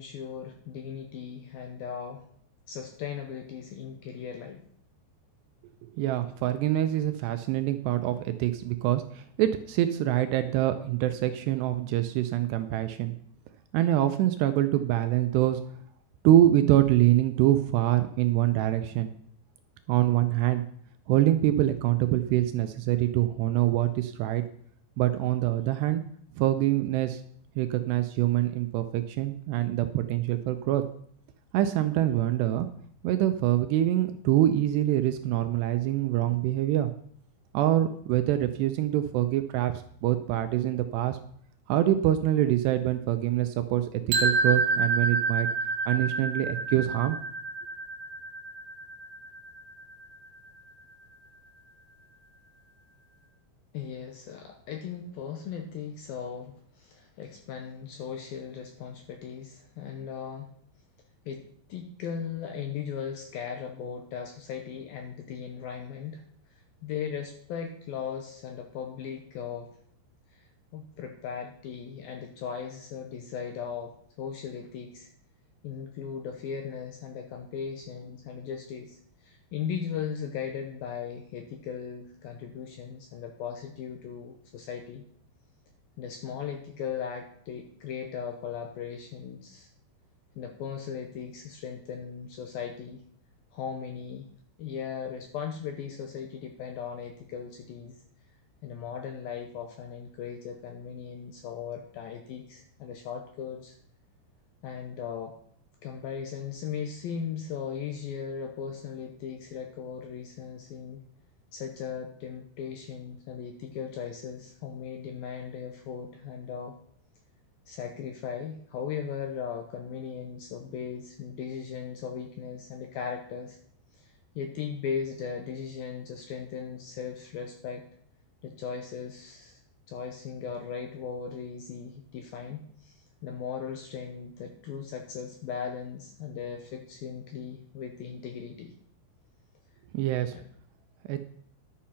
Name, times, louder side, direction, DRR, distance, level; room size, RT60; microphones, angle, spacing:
voice 1, 0.0-2.2 2.7-4.6 53.7-60.5 61.3-61.4 61.7-66.2 66.5-69.7 70.3-70.4 70.7-75.1 75.6-85.0 86.0-89.7 90.4-93.0 93.5-94.3 94.6-98.0 98.6-103.8 104.6-105.3 105.8-111.0 111.5-116.7 117.7-123.6 123.9-127.8 128.4-129.6 129.9-138.7 140.3-140.5, left 7 dB, 75° left, 4 dB, 2.2 m, -38 dB
voice 2, 6.0-13.1 13.7-15.6 16.2-19.1 19.9-20.6 21.1-24.4 25.0-26.0 26.3-27.2 27.6-30.8 31.5-32.7 33.0-36.9 37.5-41.2 41.7-45.5 45.9-47.2 139.9-140.4 141.1-141.2, right 13 dB, 80° right, 9 dB, 2.6 m, -25 dB
Single Chime, 44.1-50.0, right 3 dB, 55° right, 2.8 m, -29 dB
11.5 x 7.5 x 5.7 m, 0.62 s
omnidirectional pair, 5.3 m